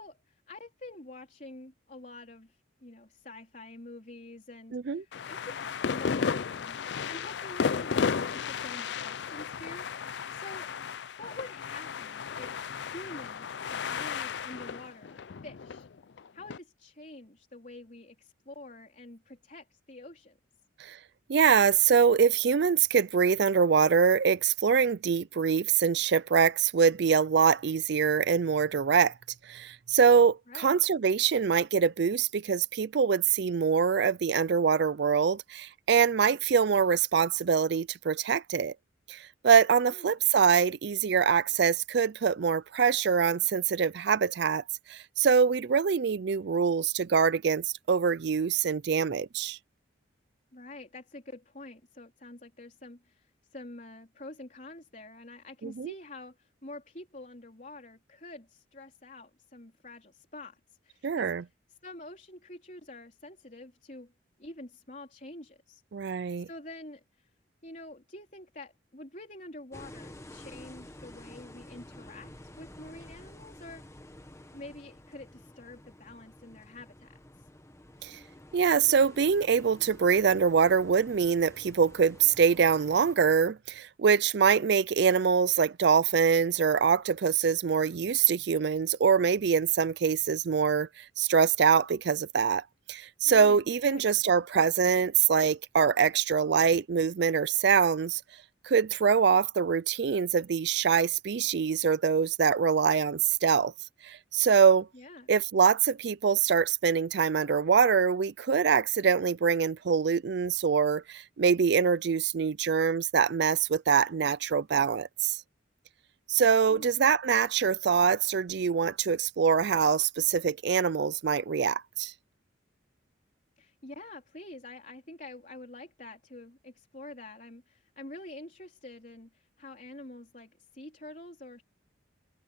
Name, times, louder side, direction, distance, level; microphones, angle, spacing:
voice 1, 0.0-15.9 16.3-20.4 30.5-30.7 39.9-40.1 50.5-61.3 61.7-64.1 64.4-65.8 66.4-67.3 67.6-73.8 74.5-77.2 93.2-94.1 104.9-105.3 116.7-116.9 123.6-131.6, left 2 dB, 40° left, 3.9 m, -47 dB
voice 2, 4.7-5.0 20.8-21.0 21.3-29.1 29.5-38.7 39.1-44.6 44.9-49.6 55.6-55.9 61.0-61.4 65.9-66.5 78.0-78.2 78.5-98.2 98.6-103.7 104.0-104.9 105.3-115.4 116.3-122.1, right 6 dB, 60° right, 0.4 m, -24 dB
sound 1, 5.1-16.6, left 6 dB, 60° left, 0.4 m, -34 dB
sound 2, 69.7-83.2, left 1 dB, 15° left, 1.2 m, -50 dB
head